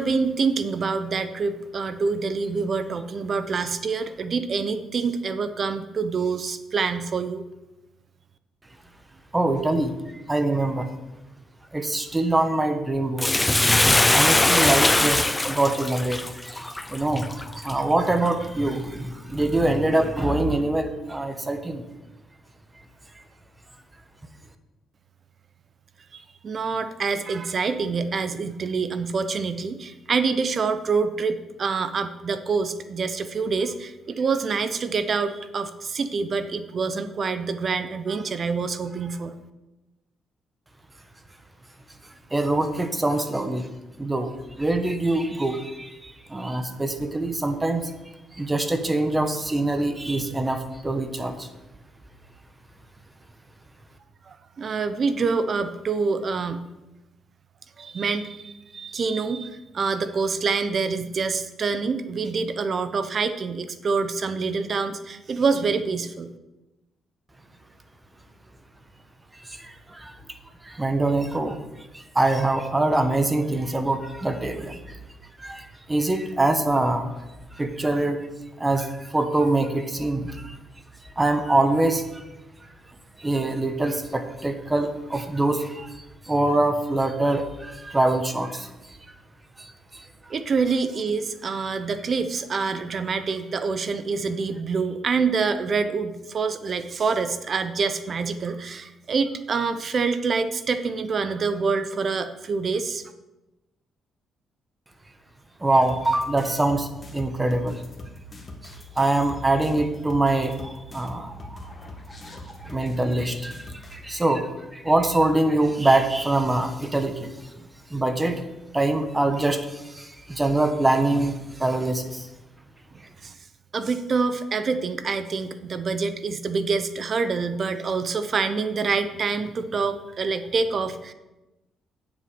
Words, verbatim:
Been thinking about that trip uh, to Italy we were talking about last year. Did anything ever come to those plans for you? Oh, Italy, I remember. It's still on my dream board. Honestly, life just got in the way. You know, uh, what about you? Did you ended up going anywhere uh, exciting? Not as exciting as Italy, unfortunately. I did a short road trip uh, up the coast, just a few days. It was nice to get out of the city, but it wasn't quite the grand adventure I was hoping for. A road trip sounds lovely, though. Where did you go? Uh, specifically, sometimes just a change of scenery is enough to recharge. Uh, we drove up to um, Mendocino, uh, the coastline there is just stunning. We did a lot of hiking, explored some little towns. It was very peaceful. Mandaluyong, I have heard amazing things about that area. Is it as uh, picturesque as photo make it seem? I am always a little spectacle of those over-fluttered travel shots. It really is. Uh, the cliffs are dramatic, the ocean is a deep blue, and the redwood for- like forests are just magical. It uh, felt like stepping into another world for a few days. Wow, that sounds incredible. I am adding it to my uh, mental list. So, what's holding you back from uh, Italy trip? Budget, time, or just general planning paralysis? A bit of everything. I think the budget is the biggest hurdle, but also finding the right time to talk, uh, like take off.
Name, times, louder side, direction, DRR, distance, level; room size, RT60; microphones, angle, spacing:
voice 1, 0.0-7.4 26.1-39.3 54.3-56.6 57.8-66.3 90.3-103.0 123.2-123.3 123.7-131.1, right 4 dB, 45° right, 11 dB, 0.8 m, -26 dB
voice 2, 9.3-9.9 10.3-10.9 11.7-13.8 14.1-21.8 42.3-43.7 44.0-47.9 48.3-51.5 69.4-70.1 70.6-71.6 71.9-75.0 75.4-77.2 77.5-78.2 78.6-80.6 81.2-82.2 83.2-88.7 89.6-90.1 105.6-106.9 107.1-107.8 108.6-111.7 112.3-117.3 117.9-118.4 118.7-122.3, right 2 dB, 15° right, 8 dB, 1.1 m, -24 dB
Bathtub (filling or washing), 13.2-17.7 18.3-18.4, left 2 dB, 15° left, 0.5 m, -20 dB
sound 1, 105.8-114.0, left 1 dB, 30° left, 1.6 m, -42 dB
9.1 x 7.2 x 5.1 m, 1.0 s
cardioid pair, 90°, 0 cm